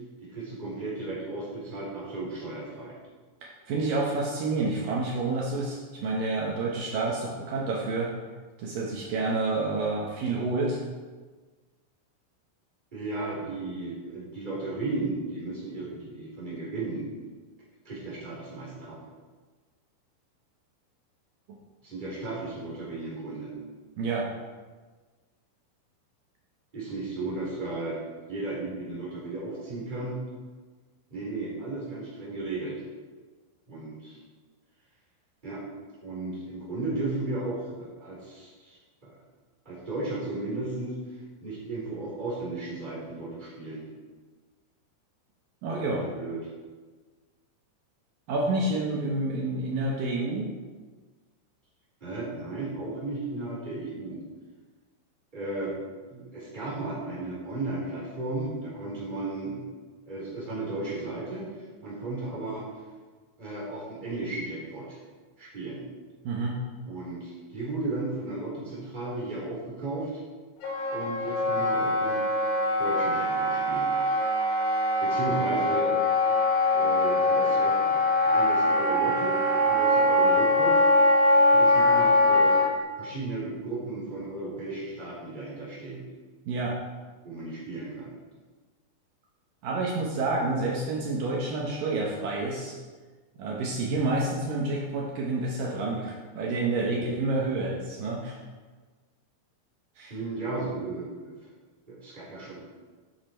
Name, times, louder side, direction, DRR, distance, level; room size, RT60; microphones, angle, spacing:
voice 1, 0.2-2.9 12.9-17.1 17.8-19.0 21.8-23.5 26.7-28.0 28.3-30.2 31.1-32.8 33.7-34.2 35.4-35.6 36.0-39.1 39.6-40.9 41.4-43.9 45.7-46.4 52.0-54.2 55.3-55.7 56.1-59.6 60.1-61.5 61.8-62.6 63.4-65.0 65.4-65.8 66.9-70.1 70.9-72.2 72.8-73.9 75.0-76.0 76.7-80.8 81.5-86.0 87.2-88.1 100.1-101.3 101.9-102.6, right 2 dB, 10° right, -6 dB, 2.8 m, -35 dB
voice 2, 3.4-8.1 8.6-10.8 24.0-24.3 45.6-46.0 48.3-50.5 66.2-66.6 75.3-75.4 86.5-86.8 89.6-92.8 93.4-98.4 100.0-100.2, right 3 dB, 90° right, -3 dB, 1.9 m, -29 dB
Wind instrument woodwind instrument, 70.6-82.7, left 1 dB, 70° left, 1.9 m, -23 dB
12.0 x 7.5 x 4.5 m, 1.4 s
omnidirectional pair, 5.9 m